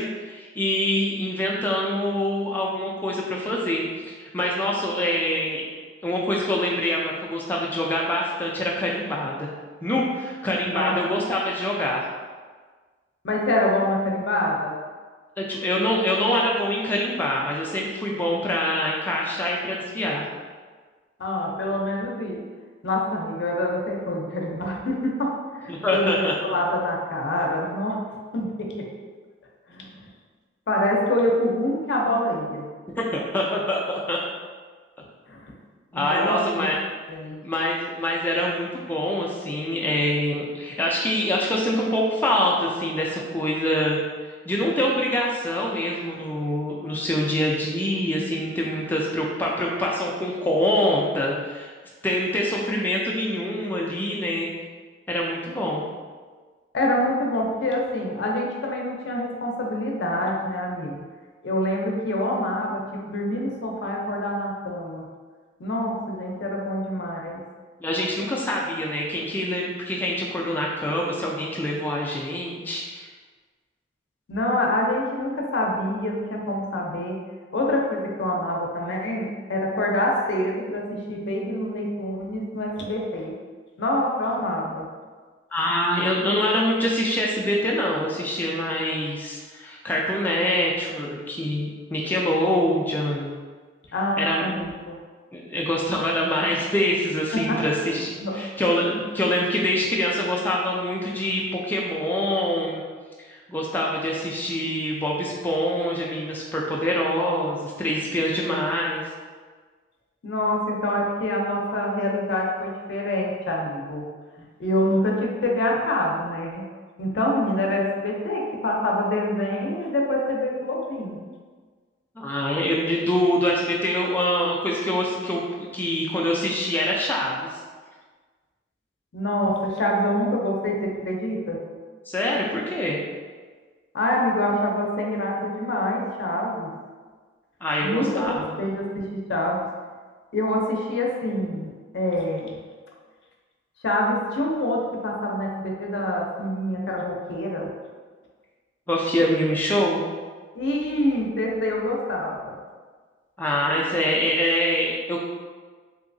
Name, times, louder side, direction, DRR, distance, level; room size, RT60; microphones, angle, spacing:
voice 1, 0.0-5.6 6.0-9.5 9.8-12.1 15.4-20.3 25.7-26.3 33.0-34.2 35.9-36.8 37.4-44.0 44.5-51.7 52.0-54.5 55.1-55.9 67.8-73.1 85.5-93.3 94.2-94.4 95.3-102.8 103.3-109.0 122.2-127.4 132.1-133.0 137.6-138.6 148.9-150.0 153.4-155.2, left 1 dB, 10° left, -3 dB, 0.3 m, -25 dB
voice 2, 13.2-14.7 21.2-22.4 22.8-28.0 28.3-28.9 29.7-30.0 30.7-32.7 35.3-35.5 35.9-36.7 37.1-37.4 56.7-61.0 61.4-65.1 65.6-67.4 74.3-77.2 77.5-83.3 83.8-84.8 93.9-95.0 97.3-97.9 98.2-98.3 98.9-99.0 110.2-114.1 114.6-116.6 117.0-121.2 129.1-131.6 133.9-136.7 137.8-139.0 139.3-139.7 140.3-142.5 143.8-147.7 150.5-152.6, left 1 dB, 75° left, 0 dB, 0.5 m, -26 dB
3.0 x 2.7 x 2.6 m, 1.5 s
head